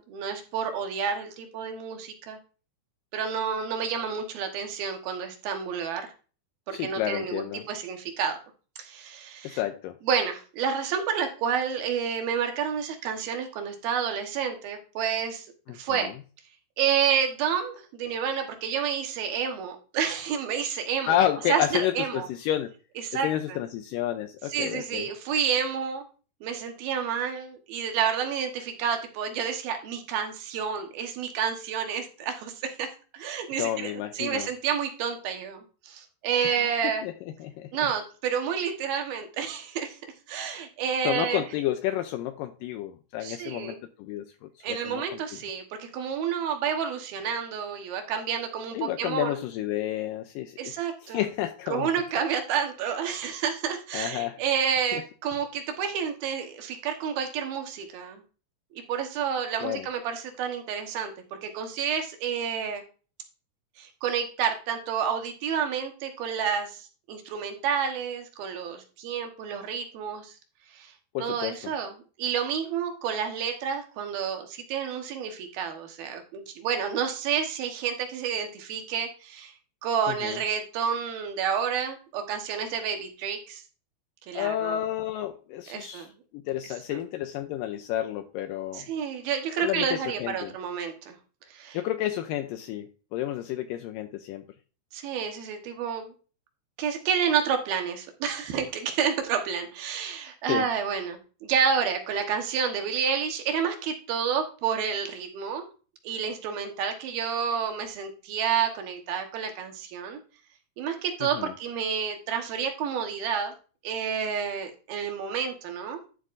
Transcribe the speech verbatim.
No es por odiar el tipo de música, pero no no me llama mucho la atención cuando es tan vulgar, porque Sí, no claro, tiene ningún entiendo. tipo de significado. Exacto. Bueno, la razón por la cual, eh, me marcaron esas canciones cuando estaba adolescente, pues, fue, Ujú. eh, Dumb de Nirvana, porque yo me hice emo, me hice emo, Ah, pasé okey, a has ser tenido tus emo. transiciones, has tenido sus Exacto. transiciones. Sí, Okey, sí, sí, okey. fui emo, me sentía mal y la verdad me identificaba, tipo, yo decía: "Mi canción, es mi canción esta", o sea, ni No, me siquiera sí, me imagino. sentía muy tonta yo. Eh, no, pero muy literalmente. Sonó Eh, contigo, es que resonó contigo, o sea, en ese sí, momento de tu vida s en el resonó momento contigo. sí, porque como uno va evolucionando y va cambiando como un Sí, va cambiando Pokémon. sus ideas, sí, sí. Exacto, como Como un uno poco. cambia tanto, Ajá. eh, como que te puedes identificar con cualquier música, y por eso la música Claro. me parece tan interesante, porque consigues, eh, conectar tanto auditivamente con las instrumentales, con los tiempos, los ritmos, Por todo supuesto. eso. Y lo mismo con las letras cuando sí tienen un significado, o sea, ch bueno, no sé si hay gente que se identifique con el Ujú. reguetón de ahora o canciones de Baby Tricks, que la verdad, Ah, eso eso es interesa eso sería interesante analizarlo, pero sí, yo yo creo que lo probablemente hay su dejaría para otro gente. momento. Yo creo que hay su gente, sí, podríamos decir de que hay su gente siempre. Sí, sí, sí, tipo, que se quede en otro plan eso, que quede en otro plan. Sí. Ay, bueno, ya ahora con la canción de Billie Eilish era más que todo por el ritmo y la instrumental que yo me sentía conectada con la canción, y más que todo Ujú. porque me transfería comodidad, eh, en el momento, ¿no?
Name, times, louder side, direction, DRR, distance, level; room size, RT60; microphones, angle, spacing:
voice 1, 0.0-2.4 3.1-6.1 6.7-8.4 8.8-9.6 10.0-15.5 15.7-16.1 16.8-21.2 21.5-21.6 21.9-22.3 23.0-23.6 24.5-26.0 26.4-37.1 37.7-40.0 40.3-41.4 43.2-43.8 44.6-49.4 50.6-51.2 51.7-58.2 58.9-61.1 61.4-62.8 63.8-70.4 70.7-70.9 71.2-79.5 79.8-83.6 84.3-84.8 85.7-86.1 86.6-86.7 88.7-91.1 91.5-91.8 94.9-96.1 96.8-105.7 106.0-110.2 110.8-113.5 113.8-116.0, right 7 dB, 75° right, 5 dB, 3.1 m, -29 dB
voice 2, 6.7-7.6 9.4-10.0 15.7-16.1 21.1-22.7 23.2-25.1 33.6-34.5 36.4-37.1 37.4-37.7 41.0-45.2 48.7-50.7 51.0-51.9 53.9-54.4 54.9-55.0 59.6-59.9 71.1-71.7 80.1-80.4 84.3-88.9 89.6-90.5 91.7-94.4 100.5-100.7 111.2-111.5, left 12 dB, 85° left, 7 dB, 2.1 m, -30 dB
11.5 x 7.6 x 2.6 m, 0.36 s
omnidirectional pair, 4.3 m